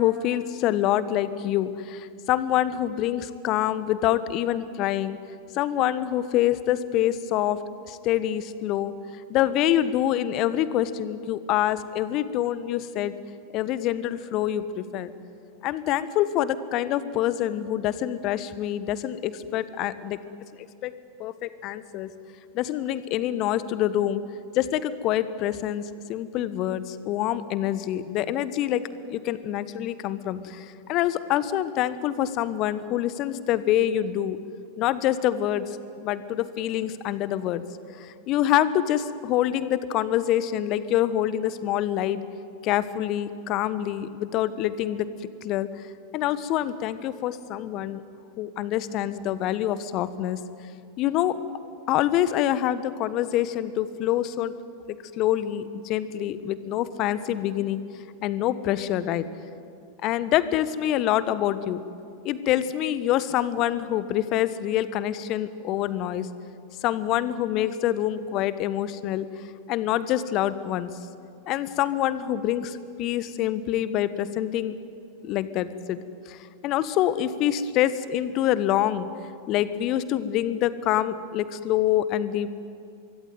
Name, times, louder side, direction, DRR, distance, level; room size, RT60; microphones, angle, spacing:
voice 1, 0.0-5.2 5.5-7.6 7.9-8.9 9.3-13.1 13.5-15.1 15.6-20.2 20.8-20.9 21.2-22.1 22.5-24.2 24.5-28.8 29.1-34.4 34.8-37.6 38.0-42.2 42.6-45.1 45.4-45.7 46.1-48.0 48.4-50.4 51.0-51.4 51.9-54.5 55.2-57.8 58.2-59.3 60.0-61.8 62.2-66.3 66.8-69.3 69.7-70.9 71.5-74.7 75.2-76.0 76.3-79.1 79.5-82.6, left 12 dB, 40° left, 15 dB, 1.3 m, -26 dB
25.0 x 23.0 x 9.5 m, 2.5 s
figure-of-eight pair, 90°, 0 cm